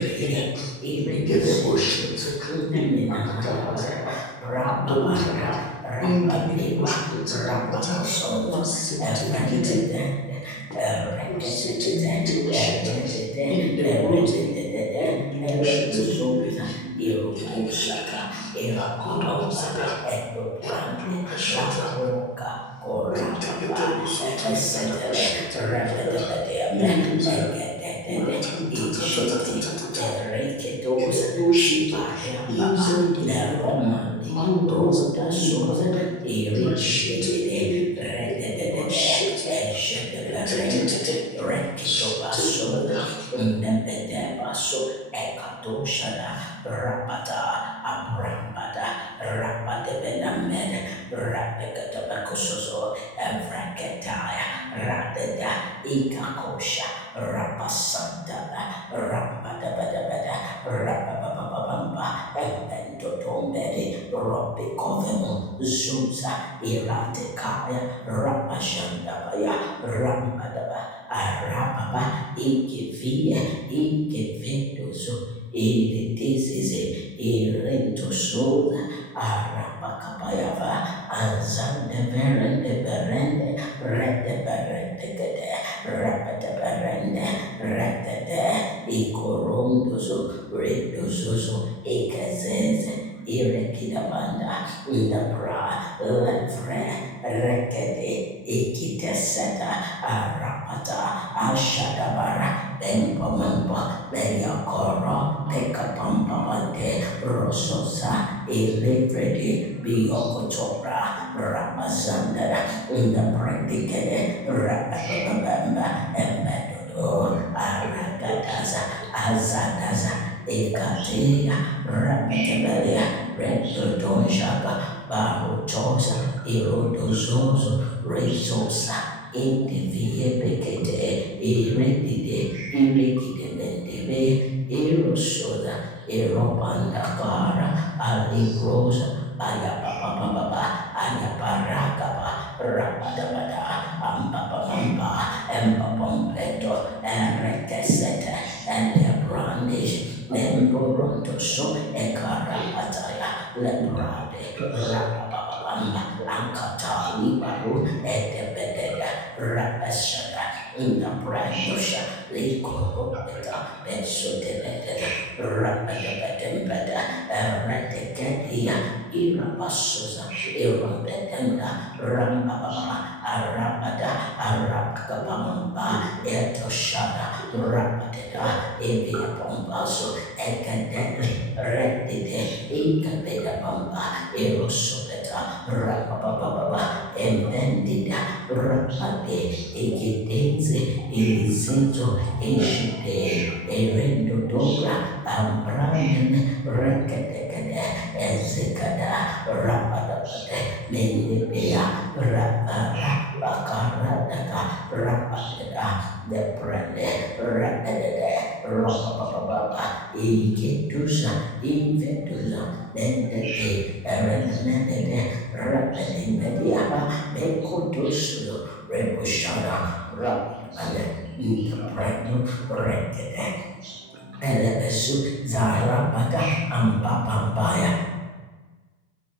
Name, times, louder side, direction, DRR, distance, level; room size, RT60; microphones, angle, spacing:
voice 1, 0.0-4.1 4.6-5.6 6.0-9.8 11.3-12.0 12.2-13.2 13.5-14.5 15.0-16.8 17.0-20.0 20.6-21.9 23.1-26.3 26.7-27.5 28.1-30.1 31.0-33.7 34.3-36.0 36.5-37.8 38.3-39.6 39.9-41.2 41.8-43.3, left 1 dB, 40° left, -1 dB, 0.8 m, -26 dB
voice 2, 0.8-1.6 2.5-5.5 5.8-7.0 7.3-7.6 8.0-8.5 9.0-10.1 10.7-11.5 11.8-13.5 13.8-14.2 14.5-15.1 15.4-18.2 18.5-18.7 19.2-19.7 20.0-20.9 21.5-21.7 21.9-22.5 22.8-23.3 23.7-23.9 24.2-25.8 26.1-26.9 27.2-28.4 28.7-29.6 29.9-30.5 30.8-31.2 31.6-32.9 33.2-34.0 34.7-35.0 35.3-35.7 36.2-37.6 38.0-39.2 39.5-40.8 41.3-42.8 43.3-44.7 45.1-46.3 46.6-47.6 47.8-48.3 48.6-48.9 49.2-49.8 50.0-50.6 51.1-51.4 51.9-52.9 53.2-55.6 55.8-56.9 57.1-58.6 58.9-59.7 60.1-60.9 61.5-62.1 62.3-62.5 63.2-63.8 64.1-64.4 64.8-65.3 65.6-66.3 66.6-67.8 68.1-69.5 69.8-70.1 70.4-70.8 71.1-72.1 72.4-73.4 73.7-74.6 75.5-76.8 77.2-78.6 79.1-79.7 80.2-80.8 81.1-84.8 85.4-86.1 86.4-87.3 87.6-88.6 88.9-90.2 90.5-91.4 91.8-92.9 93.3-93.6 93.9-94.6 94.9-96.4 96.7-96.9 97.2-98.1 98.5-102.5 102.8-103.8 104.1-105.2 105.5-108.2 108.5-109.6 109.8-110.2 110.6-111.1 111.3-112.6 112.9-114.8 115.1-116.6 116.9-118.8 119.1-120.1 120.5-121.6 121.8-123.1 123.4-124.7 125.1-126.1 126.5-127.6 128.0-129.0 129.3-131.1 131.4-132.4 132.7-133.1 133.4-134.3 134.7-135.7 136.1-137.7 138.0-139.0 139.4-140.7 140.9-142.3 142.6-148.4 148.7-148.9 149.3-150.0 150.3-153.3 153.6-154.1 154.3-154.5 154.7-155.0 155.3-156.0 156.3-157.8 158.0-159.1 159.4-160.4 160.7-160.9 161.3-162.0 162.3-163.1 163.9-165.1 165.4-165.7 166.2-167.8 168.2-168.8 169.1-170.2 170.5-171.7 172.0-173.0 173.2-174.8 175.3-176.0 176.2-177.3 177.5-177.8 178.3-178.5 178.8-179.2 179.5-180.1 180.4-181.3 181.6-182.4 182.7-183.3 183.6-184.9 185.3-185.4 185.7-185.9 186.2-186.8 187.1-188.2 188.5-189.4 189.7-190.8 191.1-192.1 192.4-193.4 193.7-195.0 195.3-196.4 196.7-197.2 197.5-200.0 200.5-200.6 200.9-201.9 202.1-203.1 203.4-204.6 204.9-205.2 205.7-205.9 206.3-208.9 209.3-209.9 210.1-211.3 211.6-212.1 212.4-212.6 212.9-213.7 214.0-215.2 215.5-218.5 218.9-219.8 220.2-220.3 220.8-221.0 221.4-221.6 222.0-222.4 222.7-223.0 223.3-223.5 224.4-225.2 225.5-227.9, equal, 5° left, -6 dB, 1.1 m, -25 dB
voice 3, 117.8-118.6 120.5-121.2 122.1-122.8 123.6-123.8 126.1-126.3 126.6-126.7 127.1-127.2 128.3-128.4 130.0-130.1 132.5-132.8 138.4-138.6 139.8-140.1 143.0-143.2 144.7-144.9 147.3-147.5 147.8-147.9 148.4-148.7 149.6-149.9 150.4-150.6 151.0-151.1 152.0-152.1 152.5-152.7 153.8-155.0 155.5-155.9 156.2-156.3 157.0-157.1 157.4-157.9 160.0-160.2 161.5-161.8 162.4-162.8 163.1-163.6 164.0-164.1 164.4-164.5 164.8-165.2 165.5-166.2 167.5-167.6 169.3-169.5 170.0-170.9 172.7-172.9 175.2-175.3 175.9-176.3 177.7-177.9 178.3-178.5 179.1-179.7 179.9-180.2 181.0-181.3 181.8-181.9 182.3-182.9 183.4-183.9 184.2-184.5 185.0-185.2 187.2-187.5 188.9-189.0 189.5-190.0 191.2-194.0 194.6-194.8 195.9-196.1 196.7-197.0 198.4-198.5 200.2-200.5 201.1-201.3 201.5-202.1 202.4-202.5 202.9-203.4 205.4-205.5 208.9-209.1 210.3-210.4 212.3-212.9 213.2-213.7 215.6-216.1 216.6-217.0 217.6-217.7 218.0-218.2 219.3-219.4 220.3-220.9 221.6-222.3 222.6-222.7 223.8-224.4 225.7-225.8 226.4-226.6, right 4 dB, 35° right, -1 dB, 0.5 m, -34 dB
4.4 x 2.9 x 2.5 m, 1.3 s
supercardioid pair, 125°, 40 cm